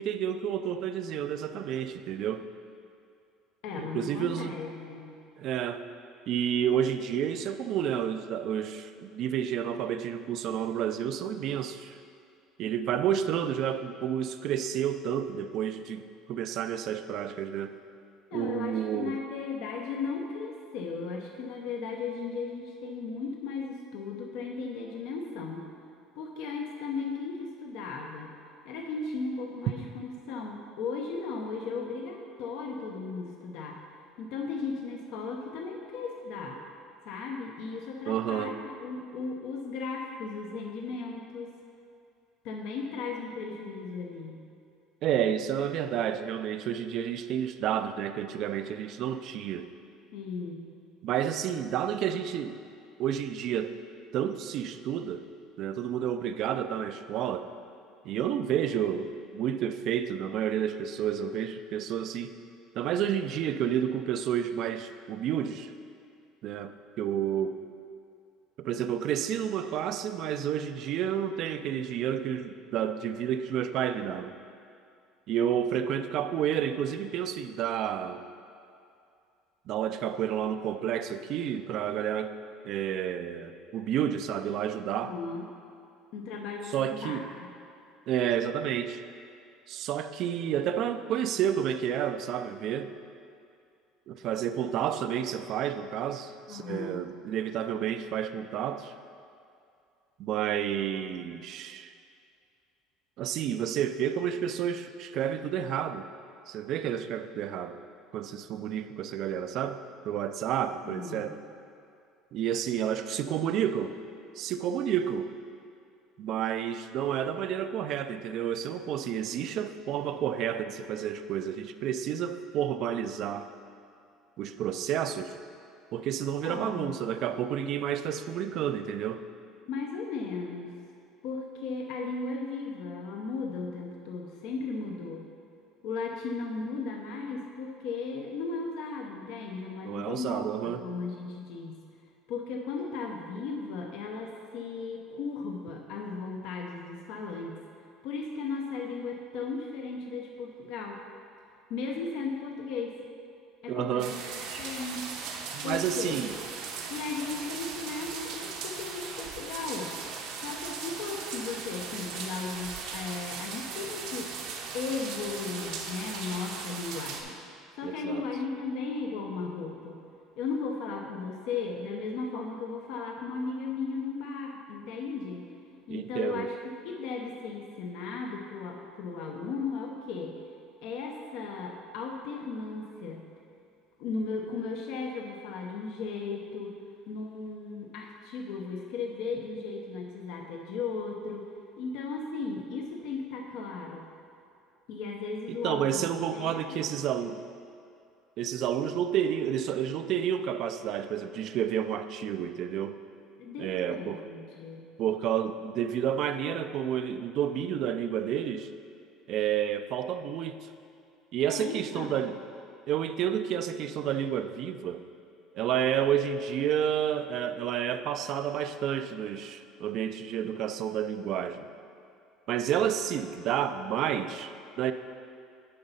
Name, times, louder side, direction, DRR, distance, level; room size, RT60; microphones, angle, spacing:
voice 1, 0.0-2.4 3.7-4.6 5.4-5.9 6.3-12.0 12.6-16.0 16.3-17.8 18.3-19.2 38.1-38.5 45.0-49.7 51.0-52.6 53.0-53.7 54.1-55.2 55.6-57.5 58.0-62.3 62.7-65.7 66.4-67.6 68.6-74.3 75.3-78.2 79.7-82.3 82.6-85.2 86.7-87.3 88.1-89.0 89.7-92.9 94.1-98.9 100.2-101.9 103.2-106.1 106.5-107.8 108.1-111.4 112.3-113.9 114.4-115.3 116.2-123.5 124.4-125.3 125.9-129.2 139.8-140.8 153.7-154.1 155.5-156.3 167.8-168.2 175.9-176.5 195.5-197.4 198.4-203.0 203.6-204.2 205.0-208.7 209.3-210.7 211.3-212.4 212.9-215.0 215.5-221.7 222.5-224.9, right 9 dB, 55° right, 10 dB, 0.4 m, -30 dB
voice 2, 3.6-5.1 18.3-25.7 26.2-28.4 28.6-33.8 34.2-36.6 37.0-41.5 42.4-44.4 50.1-50.7 84.9-85.5 86.1-87.5 96.5-97.1 110.8-111.3 126.4-127.0 129.7-130.7 131.2-135.2 135.8-141.7 142.3-147.6 148.0-151.0 151.7-152.9 153.6-154.3 154.6-155.1 155.6-156.2 156.9-159.9 160.4-164.3 164.7-167.4 167.7-170.0 170.4-175.5 175.9-176.5 176.8-180.3 180.8-183.2 184.0-186.7 187.1-191.5 191.8-194.1 194.9-196.0 196.3-196.8 203.4-204.8 211.5-212.3, left 4 dB, 70° left, 1 dB, 0.7 m, -36 dB
Blackbird in the rain, 154.0-167.2, right 5 dB, 75° right, 1.0 m, -38 dB
10.0 x 4.0 x 5.5 m, 2.5 s
cardioid pair, 140°, 0 cm